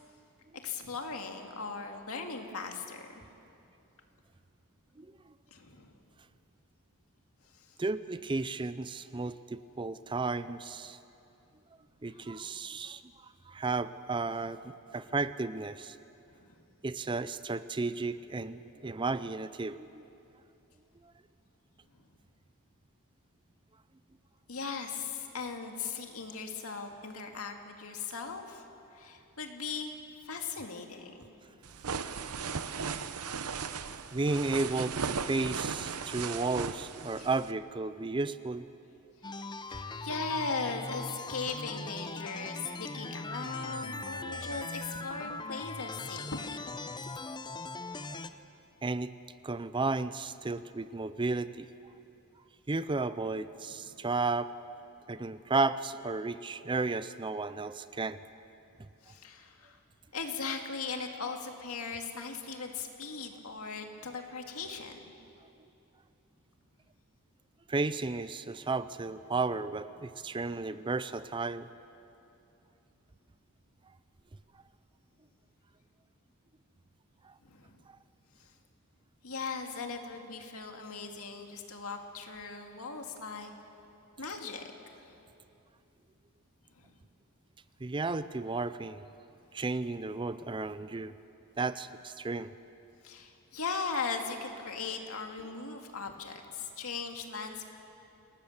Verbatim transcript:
exploring or learning faster. Duplications multiple times, which is have an effectiveness. It's a strategic and imaginative. Yes, and seeing yourself interact with yourself would be fascinating. Being able to pace through walls or objects could be useful. Yes, escaping dangers, sneaking around, or just exploring places safely. And it combines stealth with mobility. You can avoid trap, I mean traps or reach areas no one else can. Exactly, and it also pairs nicely with speed or teleportation. Pacing is a subtle power but extremely versatile. Yes, and it would be feel amazing just to walk through walls like magic. Reality warping, changing the world around you. That's extreme. Yes, you could create or remove objects, change landscapes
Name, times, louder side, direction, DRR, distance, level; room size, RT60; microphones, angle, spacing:
voice 1, 0.6-3.1 5.5-6.0 7.5-7.8 10.1-10.2 12.1-12.4 15.1-15.2 16.3-16.6 24.5-30.0 30.2-31.6 37.2-37.3 39.2-46.7 47.9-48.1 53.9-54.0 59.0-59.8 60.1-65.0 77.4-77.8 78.4-78.5 79.2-83.5 84.2-84.7 85.0-85.2 86.7-87.0 93.0-97.6, left 4 dB, 75° left, 3 dB, 2.2 m, -39 dB
voice 2, 7.8-11.0 12.0-14.6 14.9-16.0 16.8-20.0 33.3-33.5 34.1-38.7 48.1-48.2 48.8-49.1 49.4-51.7 52.7-54.5 55.1-58.2 67.7-71.7 77.2-77.3 87.8-89.0 89.5-91.2 91.6-92.5, right 3 dB, 20° right, 14 dB, 0.5 m, -33 dB
sound 1, 31.6-37.5, right 5 dB, 85° right, 0.9 m, -37 dB
sound 2, 39.2-48.3, left 3 dB, 20° left, 0.6 m, -40 dB
26.5 x 18.5 x 7.2 m, 2.8 s
head